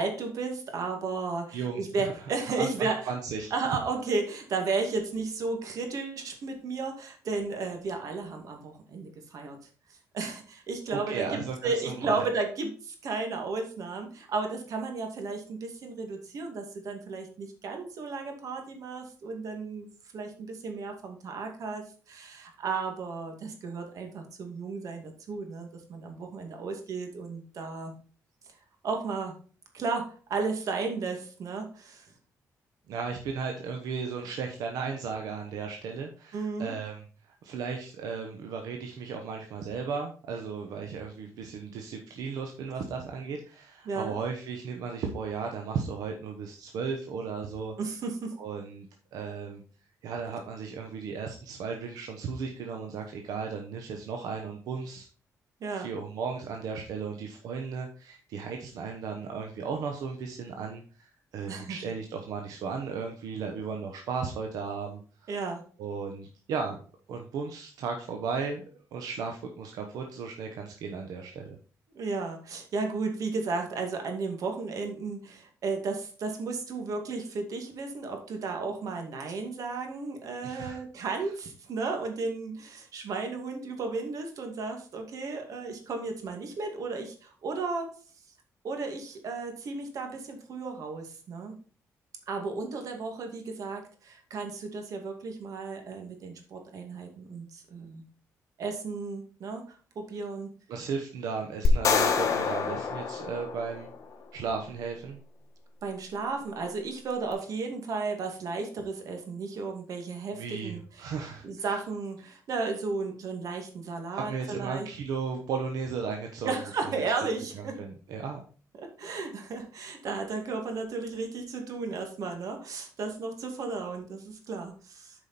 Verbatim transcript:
alt du bist, aber Jung, ich wäre ich Anfang wäre zwanzig. ah, okay, da wäre ich jetzt nicht so kritisch mit mir, denn, äh, wir alle haben am Wochenende gefeiert. Ich glaube, Okay, da also gibt's äh, ganz ich glaube, normal. da gibt's keine Ausnahmen, aber das kann man ja vielleicht 'n bisschen reduzieren, dass du dann vielleicht nicht ganz so lange Party machst und dann vielleicht 'n bisschen mehr vom Tag hast. Aber das gehört einfach zum Jungsein dazu, ne, dass man am Wochenende ausgeht und da auch mal, klar, alles sein lässt, ne? Ja, ich bin halt irgendwie so 'n schlechter Neinsager an der Stelle. Mhm. Ähm, vielleicht, ähm, überrede ich mich auch manchmal selber, also, weil ich irgendwie bisschen disziplinlos bin, was das angeht. Aber Ja. häufig nimmt man sich vor: „Ja, dann machst du heute nur bis zwölf oder so.“ Und, ähm, ja, dann hat man sich irgendwie die ersten zwei Drinks schon zu sich genommen und sagt: „Egal, dann nimmst du jetzt noch einen“ und bums, vier Ja. Uhr morgens an der Stelle und die Freunde, die heizen einen dann irgendwie auch noch so 'n bisschen an: „Ähm, stell dich doch mal nicht so an irgendwie, la wir wollen doch Spaß heute haben.“ Ja. Und ja, und bums, Tag vorbei und Schlafrhythmus kaputt, so schnell kann's gehen an der Stelle. Ja. Ja gut, wie gesagt, also, an den Wochenenden, äh, das das musst du wirklich für dich wissen, ob du da auch mal nein sagen, Ja. äh, kannst, ne, und den Schweinehund überwindest und sagst: „Okay, äh, ich komme jetzt mal nicht mit“, oder ich oder oder ich, äh, ziehe mich da bisschen früher raus, ne? Aber unter der Woche, wie gesagt, kannst du das ja wirklich mal, äh, mit den Sporteinheiten und, äh, Essen, ne, probieren. Was hilft 'n da am Essen? Also, was könnte da am besten jetzt, äh, beim Schlafen helfen? Beim Schlafen, also, ich würde auf jeden Fall was Leichteres essen, nicht irgendwelche Wie? heftigen Sachen, ne, so 'n so 'n leichten Habe mir Salat jetzt immer 'n vielleicht. Kilo Bolognese reingezogen, bevor ich ins Bett Ehrlich? gegangen bin. Ja. Da hat der Körper natürlich richtig zu tun erst mal, ne, das noch zu verdauen, das ist klar.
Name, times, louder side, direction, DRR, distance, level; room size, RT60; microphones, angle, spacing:
voice 1, 0.0-3.0 3.5-9.6 10.1-19.9 20.1-27.9 28.8-29.3 29.7-32.1 36.3-36.8 43.9-44.1 47.8-48.4 55.6-55.9 61.5-61.8 65.3-65.6 71.9-87.9 88.6-91.6 92.3-98.0 98.6-99.7 100.0-100.5 105.8-111.1 111.4-114.9 116.4-117.8 118.8-125.3, right 4 dB, 65° right, 4 dB, 2.2 m, -34 dB
voice 2, 1.5-2.1 2.4-3.5 10.9-12.3 32.9-47.7 48.4-49.6 50.0-55.1 55.7-65.3 65.8-66.8 67.1-68.6 68.9-71.6 80.4-80.8 100.7-103.9 104.3-105.2 110.3-111.7 114.1-116.6 116.8-116.9 117.5-118.4, right 5 dB, 90° right, 3 dB, 1.1 m, -35 dB
sound 1, 101.6-104.0, left 5 dB, 60° left, 1.5 m, -27 dB
9.1 x 5.1 x 4.2 m, 0.39 s
cardioid pair, 110°, 6 cm